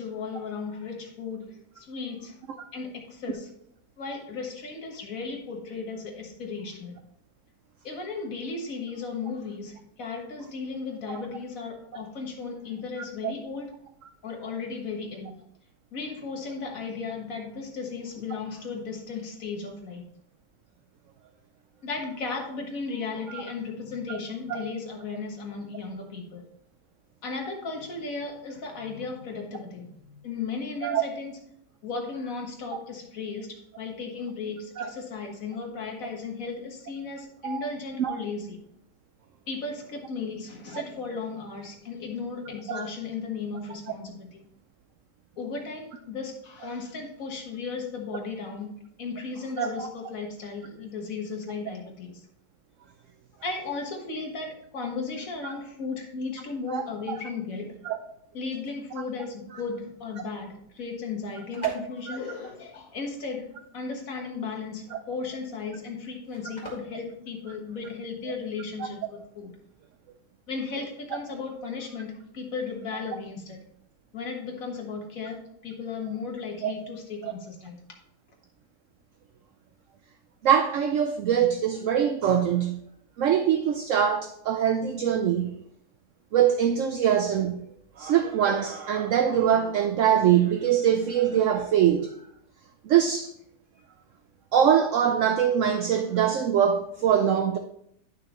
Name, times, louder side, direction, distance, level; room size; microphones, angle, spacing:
voice 1, 0.0-2.4 2.7-3.5 4.0-7.0 7.8-13.7 14.2-15.4 15.9-20.1 21.8-26.5 27.2-31.3 31.8-38.6 39.5-44.4 45.4-52.2 53.4-57.8 58.3-63.5 63.7-69.5 70.5-73.6 74.1-77.8, left 4 dB, 55° left, 1.8 m, -35 dB
voice 2, 49.6-49.9 56.7-57.2 57.9-58.0 61.6-61.7 62.1-62.2 76.6-76.7 77.2-77.3 80.4-82.8 83.2-85.6 86.3-87.6 88.0-92.1 92.8-93.3 94.5-97.6, right 9 dB, 65° right, 0.8 m, -23 dB
sound 1, 61.1-68.1, equal, 25° left, 2.1 m, -48 dB
11.0 x 5.9 x 3.0 m
omnidirectional pair, 1.7 m